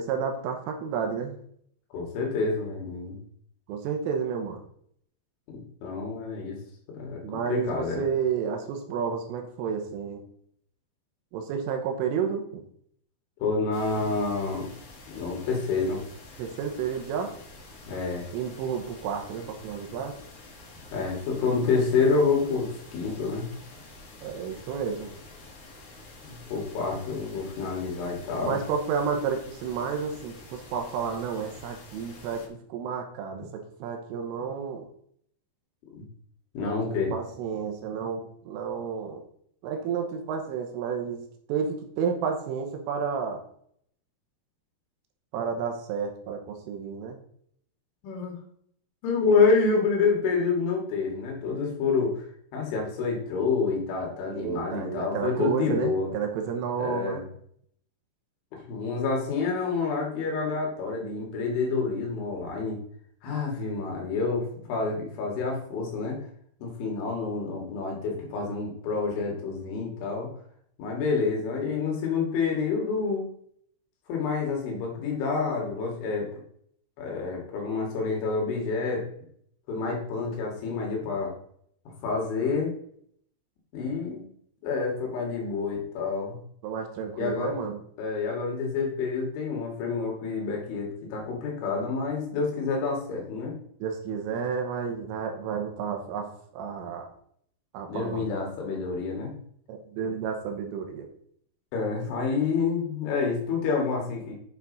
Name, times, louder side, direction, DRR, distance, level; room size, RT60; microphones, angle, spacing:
voice 1, 0.0-1.4 3.7-4.6 7.2-10.2 11.3-12.5 16.4-17.3 18.3-20.2 24.2-25.1 28.4-34.9 36.6-39.2 39.6-43.4 45.3-47.2 54.3-57.2 86.6-87.8 93.8-97.1 97.7-98.4 99.7-101.1, right 6 dB, 80° right, 4 dB, 3.6 m, -31 dB
voice 2, 1.9-3.2 5.5-6.6 6.9-8.1 13.4-14.7 15.1-16.0 17.9-18.3 20.9-23.5 26.2-28.6 35.9-36.0 36.5-37.1 48.0-48.4 49.0-52.2 52.5-56.1 56.8-57.2 58.5-62.8 63.2-66.2 66.6-70.3 70.8-73.3 74.1-76.3 77.0-79.1 79.7-81.3 82.0-82.7 83.7-84.2 84.6-86.4 87.1-87.5 88.0-93.5 97.9-99.3 101.7-104.3, left 4 dB, 70° left, 0 dB, 4.3 m, -28 dB
sound 1, 13.7-32.5, left 2 dB, 50° left, 2.6 m, -48 dB
8.7 x 7.0 x 4.1 m, 0.65 s
omnidirectional pair, 6.0 m